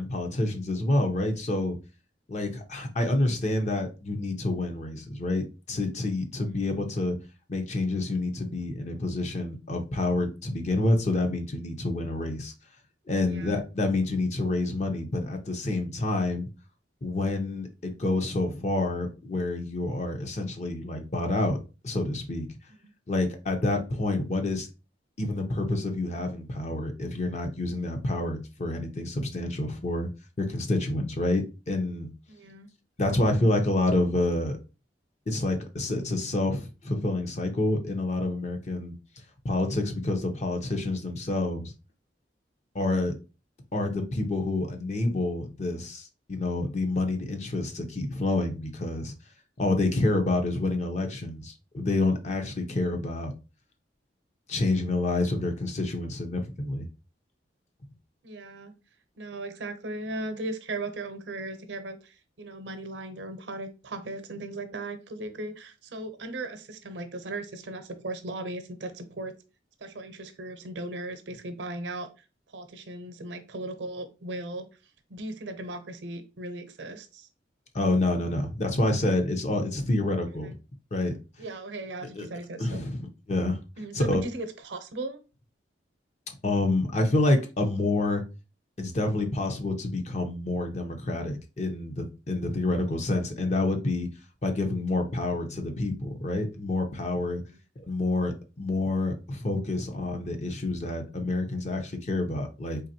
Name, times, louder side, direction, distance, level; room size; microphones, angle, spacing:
voice 1, 0.0-1.8 2.3-7.2 7.5-12.5 13.1-16.5 17.0-21.6 21.8-22.4 23.1-24.7 25.2-30.1 30.4-32.1 33.0-34.6 35.3-38.9 39.4-41.7 42.7-43.1 43.7-49.1 49.6-53.3 54.5-56.9 77.7-80.5 80.9-81.2 82.2-82.3 82.6-83.6 83.9-84.2 86.4-88.2 88.8-94.1 94.4-97.4 97.8-102.8, left 2 dB, 40° left, 0.6 m, -28 dB
voice 2, 13.2-13.6 32.3-32.7 58.2-58.7 59.2-69.3 69.8-72.1 72.5-74.7 75.1-77.3 80.4-80.5 81.4-82.8 83.8-85.2 92.7-92.9, right 2 dB, 85° right, 0.7 m, -37 dB
3.9 x 2.9 x 2.7 m
head